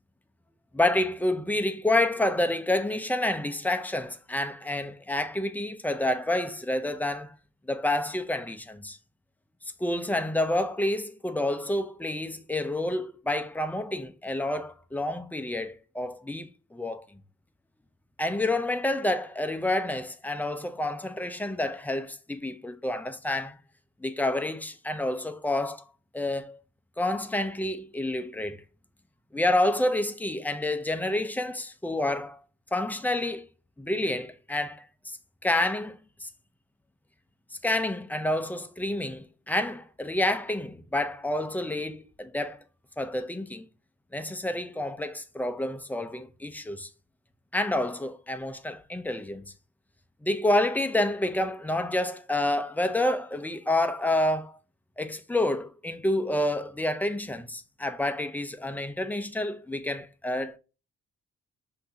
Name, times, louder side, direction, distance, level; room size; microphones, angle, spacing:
voice 1, 0.7-7.3 7.7-9.0 9.8-17.0 18.2-23.6 24.0-25.8 26.1-26.6 27.0-28.6 29.3-32.4 32.7-33.5 33.8-35.2 35.4-36.3 37.5-42.6 43.0-43.7 44.1-46.9 47.5-49.5 50.2-54.6 55.0-60.6, left 1 dB, 5° left, 0.5 m, -28 dB
5.9 x 2.7 x 2.7 m
cardioid pair, 95°, 31 cm